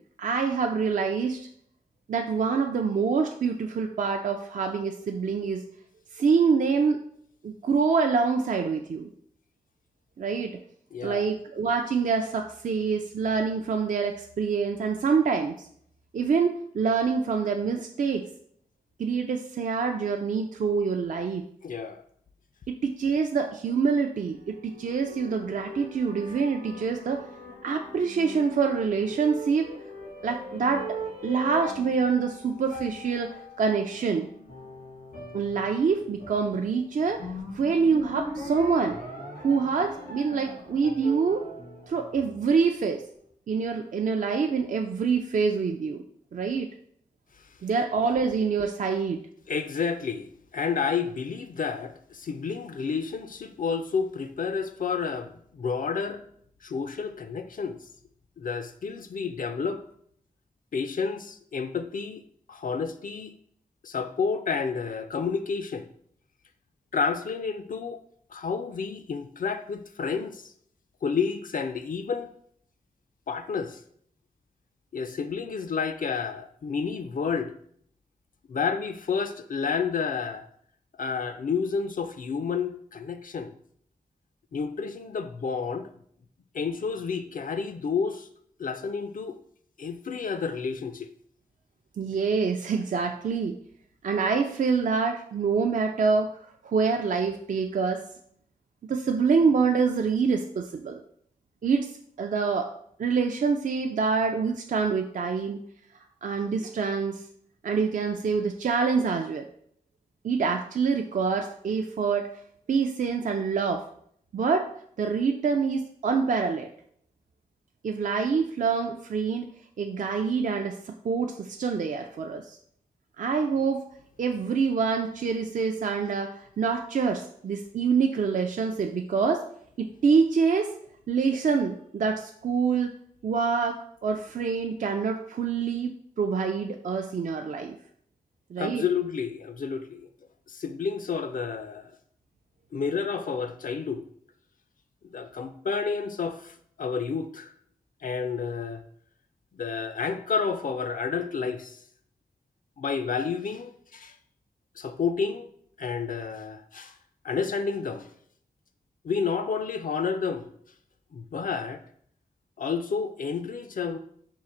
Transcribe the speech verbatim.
I have realized that one of the most beautiful part of having a sibling is seeing them grow alongside with you, right? Yeah. Like watching their success, learning from their experience, and sometimes even learning from their mistakes create a shared journey through your life. Yeah. It teaches the humility, it teaches you the gratitude, even it teaches the appreciation for relationship like that last beyond the superficial connection. Life become richer when you have someone who has been like with you through every phase in your in your life, in every phase with you, right? They're always in your side. Exactly. And I believe that sibling relationship also prepare us for uh, broader social connections. The skills we develop, patience, empathy, honesty, support, and uh, communication, translate into how we interact with friends, colleagues, and even partners. A sibling is like a mini world where we first learn the uh, nuisance of human connection. Nourishing the bond ensures we carry those lessons into every other relationship. Yes, exactly. And I feel that no matter where life takes us, the sibling bond is irreplaceable. It's the relationship that withstand with time and distance, and you can say with the challenge as well. It actually requires effort, patience, and love, but the return is unparalleled. A lifelong friend, a guide, and a support system there for us. I hope everyone cherishes and uh, nurtures this unique relationship because it teaches lesson that school, work, or friend cannot fully provide us in our life. Right? Absolutely, absolutely. Siblings are the mirror of our childhood, the companions of our youth, and uh, the anchor of our adult lives. By valuing, supporting, and uh, understanding them, we not only honor them but also enrich our,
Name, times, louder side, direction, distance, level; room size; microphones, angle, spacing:
voice 1, 0.2-1.5 2.1-5.6 6.1-7.0 7.4-9.1 10.2-10.5 11.0-15.6 16.1-18.3 19.0-21.4 22.7-27.3 27.6-29.7 30.2-30.9 31.2-34.3 35.3-37.3 37.5-39.0 39.4-41.5 41.9-43.0 43.5-46.0 46.3-46.7 47.6-49.2 92.0-93.6 94.0-96.3 96.6-98.0 98.9-101.0 101.6-101.9 102.2-102.7 103.0-105.6 106.2-107.2 107.6-109.5 110.2-112.3 112.7-113.8 114.3-114.7 115.0-116.7 117.8-119.5 119.8-122.6 123.2-123.8 124.2-129.4 129.8-130.7 131.1-132.9 133.2-137.8 138.5-138.8, right 5 dB, 55° right, 0.4 m, -26 dB
voice 2, 10.9-11.3 21.6-22.0 49.5-56.2 56.6-57.8 58.4-59.8 60.7-62.2 62.5-63.4 63.8-65.9 66.9-68.0 68.3-70.5 71.0-72.3 73.3-73.8 74.9-77.5 78.5-80.5 81.0-83.5 84.5-85.9 86.5-88.3 88.6-89.4 89.8-91.1 138.6-140.1 140.5-141.9 142.7-144.0 145.0-147.5 148.0-148.8 149.5-151.8 152.8-154.1 154.8-155.5 155.8-156.9 157.2-158.1 159.0-160.5 161.1-161.8 162.6-164.0, left 5 dB, 60° left, 0.4 m, -30 dB
sound 1, 24.3-42.8, equal, 85° left, 1.4 m, -41 dB
3.7 x 2.5 x 4.2 m
cardioid pair, 45°, 15 cm